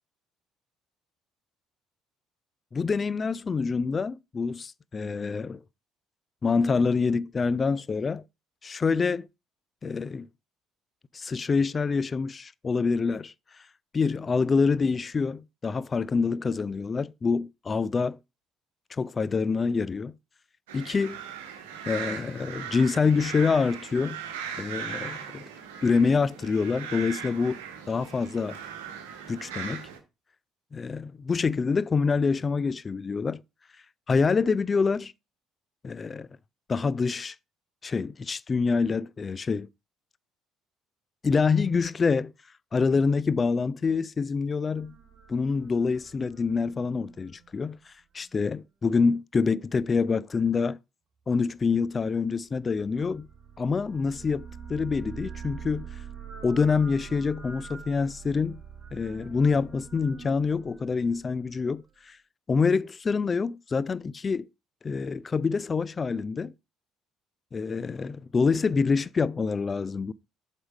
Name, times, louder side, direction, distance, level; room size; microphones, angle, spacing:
voice 1, 2.7-5.6 6.4-8.2 8.6-9.3 9.8-10.3 11.1-13.3 13.9-18.2 18.9-20.1 20.7-21.2 21.9-24.2 24.6-25.4 25.8-27.6 27.9-28.6 29.3-29.8 30.7-33.4 34.1-35.1 35.8-36.3 36.7-37.3 37.8-39.7 41.2-42.3 42.7-44.9 45.3-47.8 48.1-50.8 51.3-53.3 53.6-55.9 56.4-58.6 58.9-62.2 62.5-64.5 64.8-66.5 67.5-70.1, left 5 dB, 30° left, 0.3 m, -26 dB
sound 1, 20.7-30.0, right 7 dB, 70° right, 1.1 m, -39 dB
Psycho Confusion State, 44.7-48.3 52.6-61.8, right 7 dB, 40° right, 1.7 m, -45 dB
7.8 x 3.5 x 5.2 m
figure-of-eight pair, 50°, 0 cm